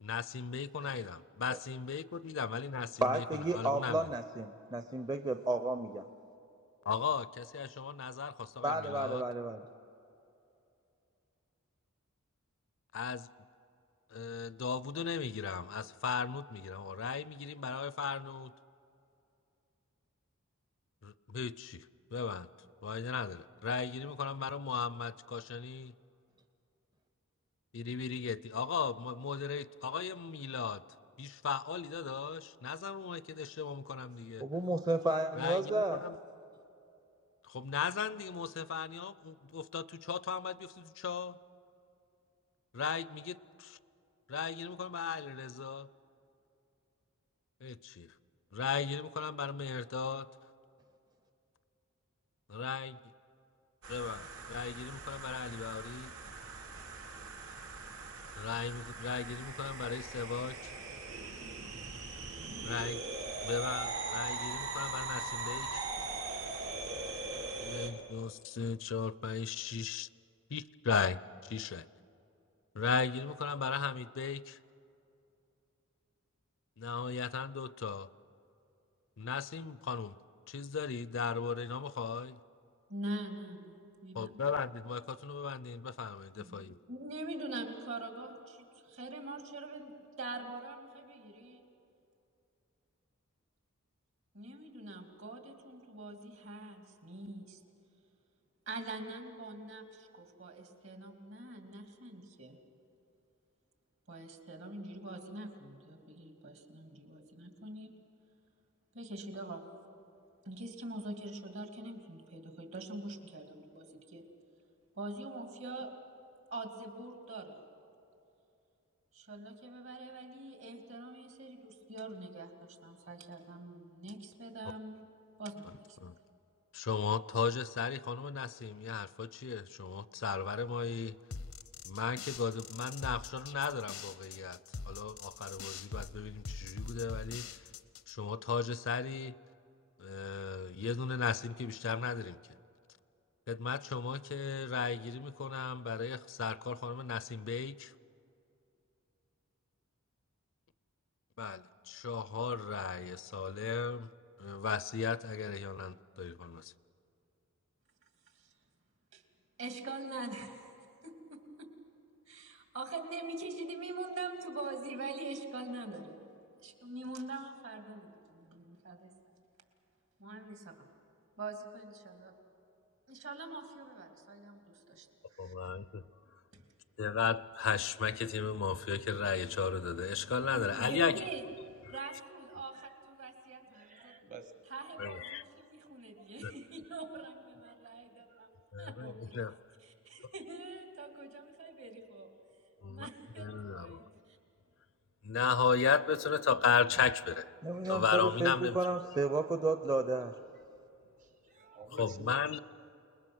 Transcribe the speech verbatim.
نسیم بیک رو ندیدم، بسیم بیک رو دیدم ولی نسیم باید بیک رو بگی آقا نسیم نسیم بیک به آقا میگم. آقا کسی از شما نظر خواست؟ بله بله بله بله. از داوودو نمیگیرم، از فرنود میگیرم. رأی میگیریم برای فرنود. هیچی ببند، فایده نداره. رأی گیری میکنم برای محمد کاشانی. بیری بیری گتی. آقا مدریت آقای میلاد بیش فعالی داداش، نظر اونایی که اشتباه میکنم دیگه. خب اون محسن فرنیاز خب نزن دیگه. محسن فرنیاز افتاد تو چا، تو هم باید بیفتی تو چا. رأی میگه رأی گیری میکنم برای علیرضا. هیچی. رأی گیری میکنم برای مهرداد. رأی ببند. رأی گیری میکنم برای علی بهاری. رأی رأی گیری میکنم برای سواک. رأی ببند. رأی گیری میکنم برای نسیم بیک. یک دو سه چهار پنج شیش شیش رأی شیش رأی. رأی گیری میکنم برای حمید بیک. نهایتا دوتا. نسیم خانوم چیز داری درباره اینا بخوای؟ نه نه. خب ببندید مایکاتون رو ببندید بفرمایید دفاعی. نمیدونم این کاراگاه خیر ما چرا به درباره هم میخوای بگیری؟ نمیدونم گادتون تو بازی هست نیست. علنا با نقش گفت با استعلام. نه نخند که با استعلام اینجوری بازی نکنید. بگیرید با استعلام اینجوری بازی نکنید. بکشید آقا. این کسی که مذاکره شده رو که نمیتونید پیدا کنید. داشتم گوش میکردم تو بازی دیگه. بازی و مافیا آدز برد داره انشالله که ببره، ولی احترام یه سری دوستی‌ها رو نگه داشتم. سعی کردم نکس بدم باز نکس. شما تاج سری خانم نسیم یه حرفا چیه؟ شما سرور مایی. من که گاد من نقشا رو ندارم واقعیت. حالا آخر بازی باید ببینیم چجوری بوده، ولی شما تاج سری. یه دونه نسیم که بیشتر نداریم که. خدمت شما که رأی گیری میکنم برای سرکار خانم نسیم بیک. بله چهار رأی سالم. وصیت اگر احیانا داری خانم نسیم. اشکال نداره. آخه نمیکشیدی میموندم تو بازی، ولی اشکال نداره. اشکال میموندم فردا میموندم. مهم نیست آقا. بازی کنید انشالله. انشالله مافیا ببره. سایدم دوست داشته. چقدر پشمک تیم مافیا که رأی چهار رو داده. اشکال نداره. علی اک رفت آخر تو وصیت بس ته بازی میخونه دیگه. اینا برام به من رأی دادن. تا کجا میخوای بری خب؟ نهایت بتونه تا قرچک بره. تا ورامین هم نمیتونه. سواک رو داد لادر. خب من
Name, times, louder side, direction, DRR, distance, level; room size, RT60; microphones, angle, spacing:
voice 1, 0.0-3.2 3.5-4.1 6.9-9.2 12.9-13.3 14.1-18.5 21.0-21.8 22.1-22.5 22.8-25.9 27.7-30.8 31.2-34.4 35.4-36.1 37.5-41.4 42.7-43.8 44.3-45.9 47.6-48.1 48.5-50.3 52.5-53.0 53.9-56.1 58.4-60.7 62.6-63.0 63.4-65.8 67.6-70.1 70.5-71.2 71.5-71.8 72.8-74.6 76.8-78.1 79.2-80.1 80.5-82.4 84.2-86.8 126.0-126.1 126.7-131.2 131.8-134.6 134.9-137.5 138.1-139.3 140.0-142.4 143.5-147.9 151.4-154.1 154.4-156.7 175.4-176.0 177.0-181.3 185.0-185.4 186.4-186.5 188.7-189.6 192.8-193.1 193.4-194.0 195.2-197.5 197.9-198.8 202.0-202.6, left 6 dB, 60° left, 17 dB, 0.5 m, -35 dB
voice 2, 3.0-6.1 8.6-9.6 34.4-36.0 197.6-200.3, right 2 dB, 20° right, 7 dB, 0.5 m, -32 dB
sound 1, 53.8-67.9, right 3 dB, 80° right, 2.5 m, -41 dB
voice 3, 82.9-83.8 84.0-84.4 86.4-89.9 90.2-91.6 94.3-97.6 98.7-102.6 104.1-107.9 108.9-109.6 110.4-114.3 114.9-115.9 116.5-117.6 119.1-125.0 125.4-126.0 158.3-158.5 159.1-159.2 159.6-160.7 161.0-161.7 162.3-166.3 166.6-169.3 170.2-170.9 171.4-172.3 173.1-175.5 176.5-176.6 180.5-181.4 181.9-184.2 184.7-188.5 188.8-189.5 189.8-192.3 192.9-194.4, right 2 dB, 65° right, 4 dB, 2.6 m, -44 dB
sound 2, 131.3-138.1, left 5 dB, 90° left, 0.8 m, -44 dB
voice 4, 183.7-184.5 186.2-186.4 187.7-187.9 188.3-188.4 201.2-202.5, right 3 dB, 35° right, 8 dB, 0.9 m, -52 dB
29.0 x 20.5 x 6.3 m, 2.7 s
head